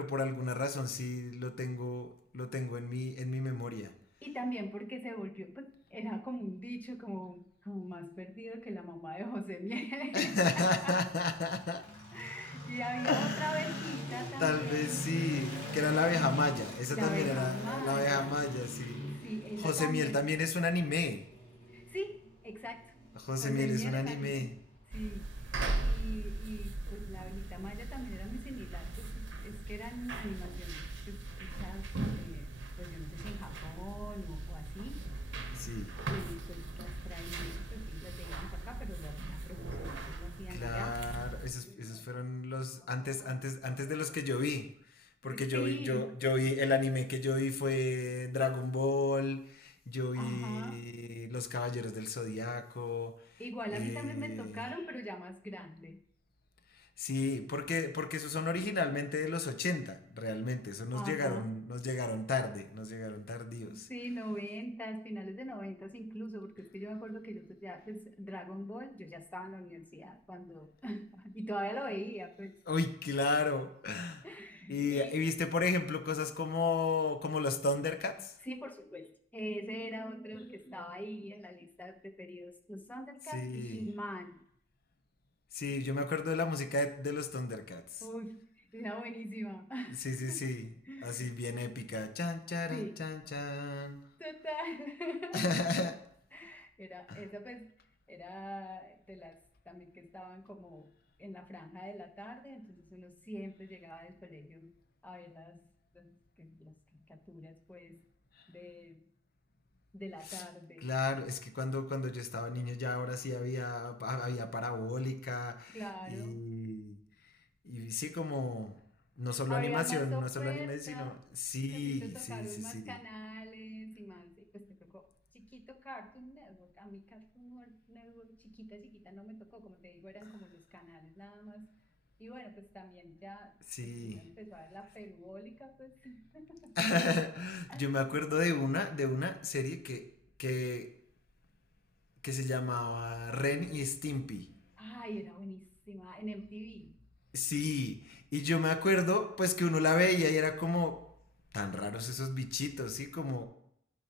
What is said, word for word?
por alguna razón sí lo tengo, lo tengo en mi, en mi memoria. Y también porque se volvió, pues, era como un dicho, como, como más perdido que la mamá de José Miel. Y había otra abejita también. Tal vez sí, que era la abeja maya. Esa la también era maya. La abeja maya, sí. sí José también. Miel también es un anime. Sí, exacto. José, José Miel es un anime. Sí. Y, y pues la abejita maya también era muy similar. Pues, es que eran animaciones pues, quizás, eh, pues yo no sé si en Japón o, o así. Sí. Y pues las traían, pues las llegaban para acá, pero las reproducciones lo hacían allá. Claro, esos, esos fueron los antes, antes, antes de los que yo vi. Porque yo, sí. vi, yo, yo vi, el anime que yo vi fue Dragon Ball, yo vi Ajá. Los Caballeros del Zodiaco. Igual a mí eh, también me tocaron, pero ya más grande. Sí, porque, porque esos son originalmente de los ochenta, realmente, esos nos llegaron, nos llegaron tarde, nos llegaron tardíos. Sí, noventas, finales de noventas incluso, porque es que yo me acuerdo que yo pues ya, pues Dragon Ball, yo ya estaba en la universidad cuando, y todavía lo veía, pues. Uy, claro. ¿Y, y viste, por ejemplo, cosas como, como los Thundercats? Sí, por supuesto. Ese era otro que estaba ahí en la lista de preferidos, los Thundercats sí. y Man. Sí, yo me acuerdo de la música de, de los Thundercats. Uy, era buenísima. Sí, sí, sí, así bien épica. Chan, charan, sí. chan, chan. Total. Era, esa pues, era de las también que estaban como en la franja de la tarde, entonces uno siempre llegaba del colegio a ver las, las, las caricaturas, pues, de... de la tarde. Claro, es que cuando, cuando yo estaba niño ya ahora sí había, había parabólica. Claro. Y, y sí, como no solo había animación, no solo anime, sino sí, sí, sí, más sí. canales y más, y pues me tocó chiquito Cartoon Network. A mí Cartoon Network chiquita, chiquita no me tocó, como te digo, eran como los canales nada más. Y bueno, pues también ya sí. empezó a ver la perubólica, pues. Yo me acuerdo de una, de una serie que, que, que se llamaba Ren y Stimpy. Ay, era buenísima, en M T V. Sí, y yo me acuerdo, pues que uno la veía y era como tan raros esos bichitos, ¿sí? Como,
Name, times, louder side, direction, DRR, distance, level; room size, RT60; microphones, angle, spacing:
voice 1, 0.0-2.1 2.3-3.9 10.1-11.8 13.0-13.9 14.4-19.0 19.6-21.3 23.2-24.5 35.6-35.9 40.5-44.7 45.2-53.1 53.7-54.5 57.0-63.9 72.7-74.2 74.7-78.3 83.3-83.8 85.5-88.0 90.0-90.7 91.0-94.0 95.3-96.0 97.1-97.2 110.3-110.4 110.8-115.8 116.1-117.0 117.6-118.8 119.2-122.5 122.7-123.0 133.7-134.2 136.8-140.0 140.4-140.9 142.2-144.4 147.3-151.0 151.5-153.4, left 3 dB, 55° left, 9 dB, 0.7 m, -33 dB
voice 2, 4.2-11.0 12.1-15.1 16.8-18.4 19.0-20.2 21.7-22.9 23.4-24.5 24.9-32.5 32.8-35.1 36.1-41.0 41.6-42.1 42.8-44.2 45.2-46.1 50.2-50.8 53.4-56.0 60.9-61.5 63.7-72.6 74.0-75.2 78.4-84.4 88.0-90.6 90.8-91.4 92.7-93.0 94.2-95.7 96.3-97.7 98.1-99.4 99.7-100.9 101.2-104.8 105.0-105.7 105.9-108.0 108.5-109.1 109.9-110.9 115.7-116.5 119.3-121.2 121.7-125.1 125.3-131.7 132.2-133.6 133.8-136.8 137.7-138.0 144.8-147.0, equal, 10° left, 7 dB, 0.4 m, -43 dB
sound 1, 11.5-25.6, equal, 35° left, 2.1 m, -42 dB
sound 2, 24.9-41.5, right 2 dB, 80° right, 0.8 m, -39 dB
13.5 x 4.7 x 2.8 m, 0.69 s
head